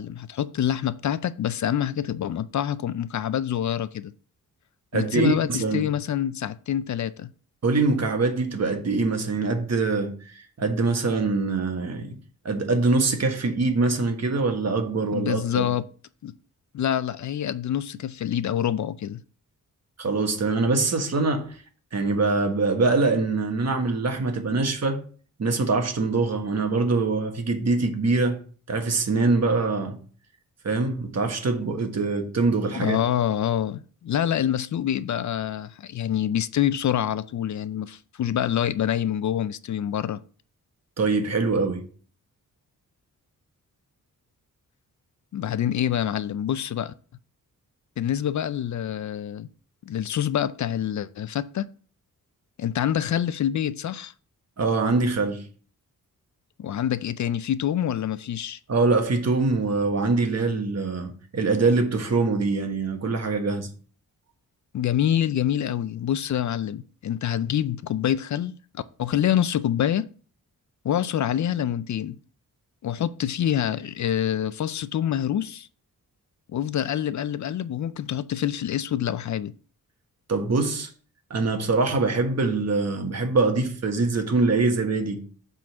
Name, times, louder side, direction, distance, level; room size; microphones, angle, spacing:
voice 1, 0.0-4.1 4.9-7.3 15.1-15.9 16.2-16.3 16.7-19.2 32.7-40.2 45.3-46.9 48.0-49.5 49.9-51.7 52.6-54.1 56.6-58.6 64.7-70.1 70.8-72.2 72.8-75.7 76.5-79.5, left 10 dB, 60° left, 0.4 m, -26 dB
voice 2, 4.9-5.9 7.6-12.1 12.4-15.7 20.0-21.5 21.9-25.0 25.4-28.4 28.7-30.0 30.6-33.0 41.0-41.8 54.6-55.5 58.7-63.7 80.3-80.9 81.3-85.2, right 3 dB, 50° right, 1.4 m, -24 dB
7.4 x 3.9 x 5.9 m
wide cardioid pair, 110°, 34 cm